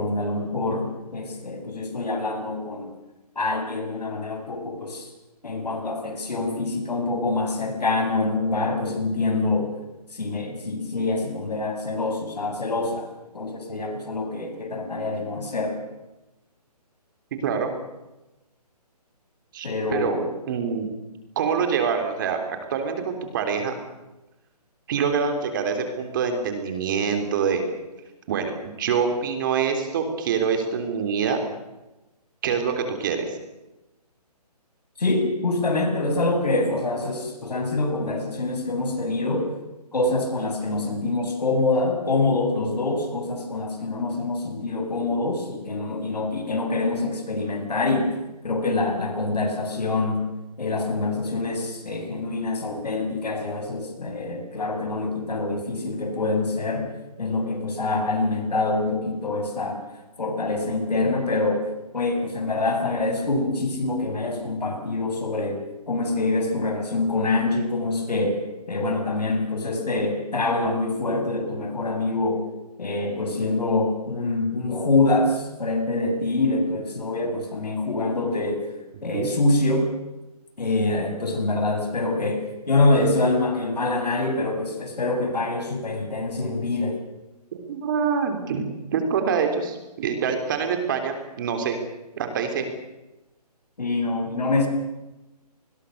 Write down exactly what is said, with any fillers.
a lo mejor este, pues yo estoy hablando con alguien de una manera un poco, pues, en cuanto a afección física, un poco más cercano en un lugar, pues entiendo si, me, si, si ella se pondría celoso, o sea, celosa. Entonces ella, pues, algo que, que trataría de no hacer. Sí, claro. Pero, Pero ¿cómo lo llevaron? O sea, actualmente con tu pareja, ¿sí lograron llegar a ese punto de entendimiento de, bueno, yo opino esto, quiero esto en mi vida, ¿qué es lo que tú quieres? sí, justamente es algo que, o sea, es- pues han sido conversaciones que hemos tenido, cosas con las que nos sentimos cómoda, cómodos los dos, cosas con las que no nos hemos sentido cómodos y que no, y no, y que no queremos experimentar. Y creo que la, la conversación, eh, las conversaciones eh, genuinas, auténticas y a veces, eh, claro que no le quita lo difícil que pueden ser, es lo que pues ha alimentado un poquito esta fortaleza interna. Pero oye, pues en verdad te agradezco muchísimo que me hayas compartido sobre cómo es que vives tu relación con Angie, cómo es que, eh, bueno, también pues este trauma muy fuerte de tu mejor amigo, eh, pues siendo un, un Judas frente de ti, de tu exnovia, pues también jugándote eh, sucio. Eh, entonces en verdad espero que, yo no le deseo el mal, el mal a nadie, pero pues espero que paguen su penitencia en vida. Ah, ¿qué, qué es cosa de ellos? Eh, Ya están en España, no sé, hasta ahí sé. Y no, no me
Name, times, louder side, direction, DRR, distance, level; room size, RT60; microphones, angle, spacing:
voice 1, 0.0-2.9 3.4-5.1 5.4-9.7 10.1-13.1 13.3-15.8 19.6-20.3 35.0-39.5 39.9-48.1 48.4-50.2 50.6-56.9 57.2-59.8 60.2-61.7 61.9-68.4 68.7-72.4 72.8-78.7 79.0-79.9 80.6-87.0 93.8-94.7, left 2 dB, 80° left, 4 dB, 7.7 m, -25 dB
voice 2, 19.5-20.1 20.5-20.9 21.4-22.4 22.7-23.7 24.9-27.6 28.3-31.4 32.4-33.3 79.1-79.3 87.7-88.6 88.9-91.8 92.2-92.7, right 6 dB, 30° right, 5 dB, 3.5 m, -25 dB
26.0 x 21.0 x 6.7 m, 1.0 s
hypercardioid pair, 165°, 21 cm